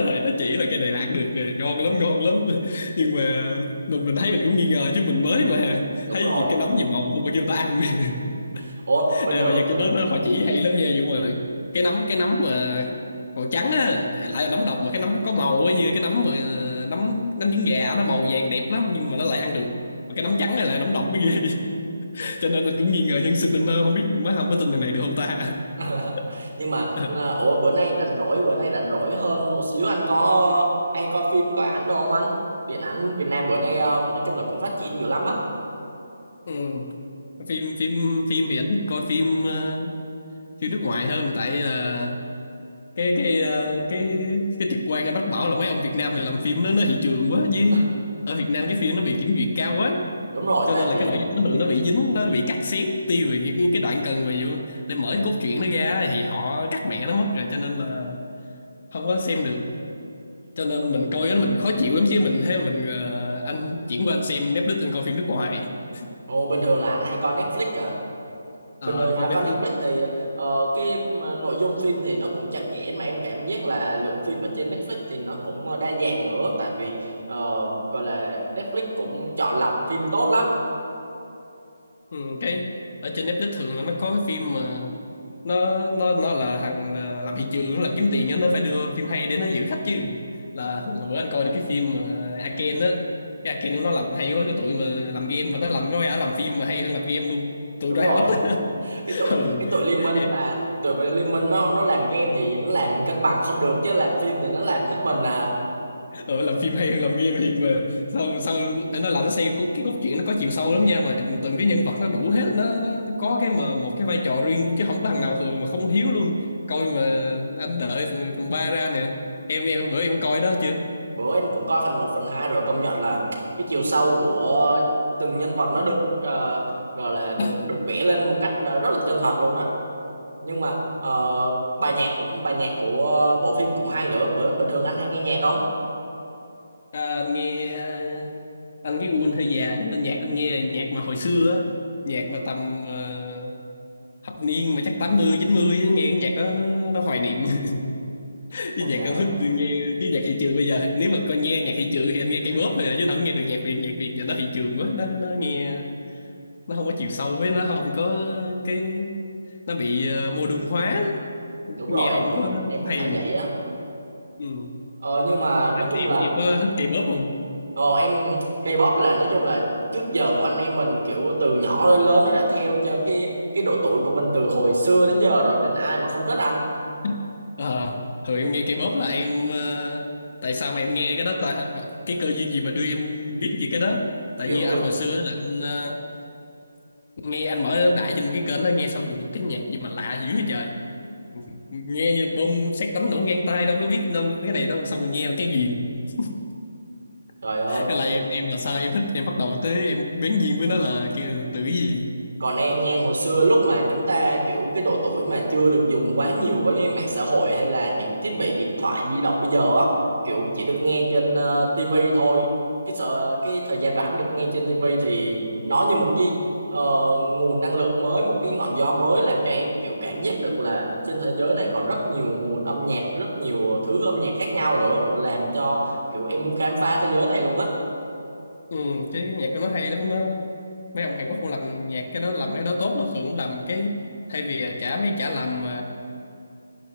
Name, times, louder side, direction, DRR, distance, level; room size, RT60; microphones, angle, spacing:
voice 1, 0.0-8.4 9.1-11.5 11.7-13.0 13.4-19.8 20.1-21.7 22.1-25.7 26.2-26.3 27.0-27.3 36.5-37.0 37.4-40.0 40.6-42.3 43.0-47.9 48.3-50.1 50.7-58.2 58.9-59.7 60.6-66.1 68.8-69.6 79.0-79.1 82.1-82.7 83.0-85.0 85.4-90.2 90.5-93.1 93.4-97.5 97.8-98.6 99.1-100.3 106.1-120.9 127.4-127.6 136.9-138.4 138.8-141.7 142.0-143.5 144.2-147.8 148.5-155.9 156.7-159.2 159.7-161.2 161.7-163.3 164.4-164.7 165.8-167.5 177.0-177.3 177.6-180.1 180.4-184.1 184.4-186.0 187.2-190.8 191.3-195.9 196.2-196.4 197.7-202.1 228.7-230.5 230.9-234.0 234.3-235.8, left 2 dB, 45° left, 3 dB, 1.5 m, -24 dB
voice 2, 6.1-6.6 8.5-9.6 25.8-30.7 30.9-32.3 32.6-35.4 47.7-47.8 48.5-48.7 50.3-51.2 66.3-67.9 68.8-80.5 97.9-98.3 99.1-99.4 99.7-100.5 100.8-105.5 121.1-123.2 123.6-124.8 125.2-126.6 126.9-129.7 130.4-130.8 131.0-135.6 148.8-149.2 161.7-162.4 162.7-163.5 165.0-166.3 167.8-169.6 169.9-173.3 173.5-176.6 184.5-184.8 197.4-198.2 202.4-209.9 210.2-212.5 212.9-216.3 216.7-227.7, right 2 dB, 70° right, -1 dB, 3.9 m, -23 dB
24.5 x 10.5 x 3.4 m, 2.7 s
figure-of-eight pair, 165°, 0 cm